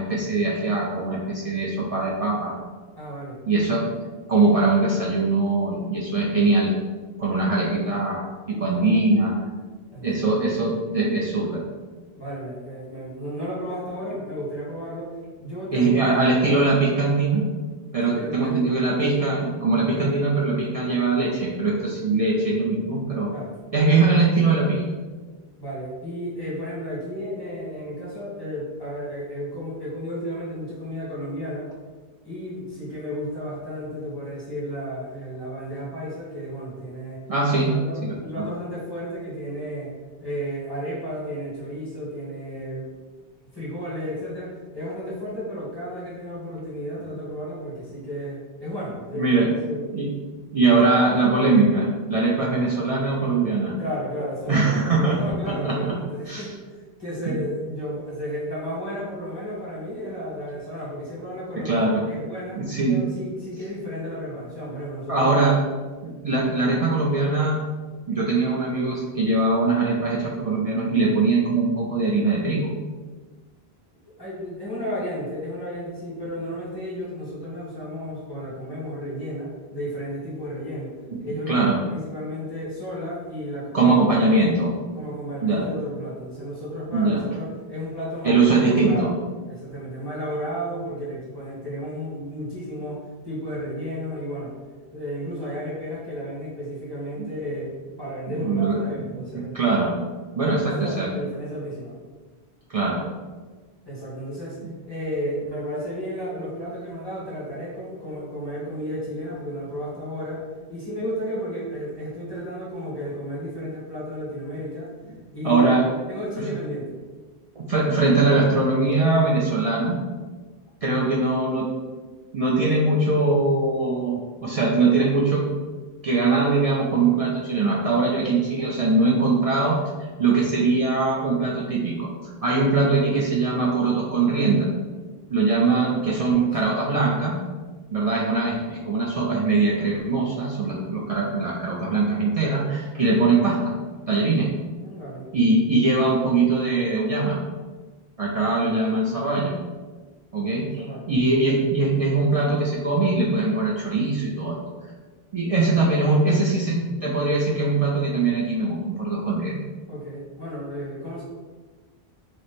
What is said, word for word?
especie de ajiaco, una especie de sopa de papa, Ah, vale. y eso como para un desayuno, y eso es genial, con unas arepitas tipo andinas, eso eso es es súper. Vale, me me no no lo he probado hasta ahora, me gustaría probarlo. Yo Es también a al estilo de la pisca andina, pero te tengo entendido que la pisca como la pisca andina, pero la pisca lleva leche, pero esto sin leche, es lo mismo, pero claro, es es al estilo de la pisca. vale. Y, eh, por ejemplo, aquí en en casa, eh, a ver, he he comi he comido últimamente mucha comida colombiana y sí que me gusta bastante, te podría decir, la, eh, la bandeja paisa, que, bueno, tiene Ah, un sí, sí, plato la un plato conozco. bastante fuerte que tiene, eh, arepa, tiene chorizo, tiene frijoles, etcétera. Es bastante fuerte, pero cada vez que tengo la oportunidad trato de probarla porque sí que es bueno, hay hay que Mira, decirlo. y y ahora la polémica, ¿la arepa es venezolana o colombiana? Claro, claro, exactamente. No, claro, obviamente. Que se, yo, sé que la más buena, por lo menos para mí, es la, la venezolana, porque siempre la colombiana Claro, es buena, pero sí. sí, sí que es diferente la preparación. Por ejemplo, nosotros, Ahora, la la arepa colombiana, yo tenía un amigo que llevaba unas arepas hechas por colombianos y le ponían como un poco de harina de trigo. hay- es una variante, es una variante, sí, pero normalmente ellos, nosotros la usamos o la comemos rellena de diferentes tipos de relleno. Ellos la comen Claro, principalmente sola y la como comen acompañamiento. como acompañamiento Ya, de otro plato. Entonces nosotros, para ya. nosotros es un plato El más uso es distinto. elaborado, exactamente, más elaborado porque le exponen- tenemos mu- muchísimos tipos de relleno y bueno, eh, incluso hay areperas que la venden específicamente para vender un plato de arepa. Entonces, Claro. Bueno, esa esa es la, esa la diferencia principal. claro. Exacto, entonces eh, me parece bien la- los platos que me han dado, trataré con, con comer comida chilena porque no lo he probado hasta ahora. Y sí me gustaría porque eh, estoy tratando como que de comer diferentes platos de Latinoamérica y Ahora, tengo Chile pendiente. fre frente a la gastronomía venezolana, creo que no no no tiene mucho, o sea, no tiene mucho que ganar, digamos, con un plato chileno. Hasta ahora yo aquí en Chile, o sea, no he encontrado lo que sería un plato típico. Hay un plato aquí que se llama porotos con rienda, lo llaman, que son caraotas blancas, ¿verdad? Es una, es como una sopa, es media cremosa, son las, los cara- las caraotas blancas enteras, y le ponen pasta, tallarines, Mm, vale. y, y lleva un poquito de, de uyama. Acá lo llaman zapallo, ¿ok? Zapallo. Y, y es, y es- es un plato que se come y le pueden poner chorizo y todo esto. Y ese también es un, ese sí se, te podría decir que es un plato que también aquí me gusta, por dos con rienda. Ok, bueno, eh, ¿cómo se,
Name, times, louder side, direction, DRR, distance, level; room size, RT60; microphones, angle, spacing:
voice 1, 0.0-2.5 3.5-3.9 4.3-6.7 7.2-8.2 8.5-9.3 10.0-11.6 15.7-17.4 17.9-23.3 23.7-24.8 37.3-37.7 38.0-38.5 49.2-49.5 49.9-50.1 50.5-53.7 54.5-55.2 55.4-55.9 56.3-56.4 57.3-57.4 61.6-62.0 62.5-63.0 65.1-65.6 66.0-67.6 68.1-72.7 81.5-81.8 83.7-84.7 85.4-85.7 86.9-87.2 88.2-89.1 97.2-97.3 98.3-99.1 99.3-99.9 100.4-101.1 102.7-103.0 115.4-115.9 116.4-116.5 117.6-120.0 120.8-121.7 122.3-125.4 126.0-129.8 130.2-132.1 132.4-134.7 135.3-137.4 137.9-143.7 144.1-144.5 145.3-147.4 148.2-149.6 150.3-154.6 155.3-159.6, right 3 dB, 55° right, -4 dB, 0.4 m, -21 dB
voice 2, 2.9-3.4 8.7-9.0 9.9-10.2 12.2-15.1 15.4-16.2 18.0-18.8 23.3-23.5 25.6-31.7 32.2-37.2 37.5-39.9 40.2-43.0 43.5-49.9 53.8-56.5 57.0-62.6 62.9-65.3 74.2-80.9 81.2-84.5 84.9-88.3 88.6-89.1 89.5-94.5 94.9-97.7 98.0-99.5 100.4-101.9 103.8-104.6 104.8-114.9 115.3-115.7 116.1-116.9 144.8-145.3 150.3-150.4 150.8-151.1 159.9-161.2, equal, 25° left, -9 dB, 1.4 m, -33 dB
3.1 x 2.0 x 4.1 m, 1.3 s
omnidirectional pair, 1.1 m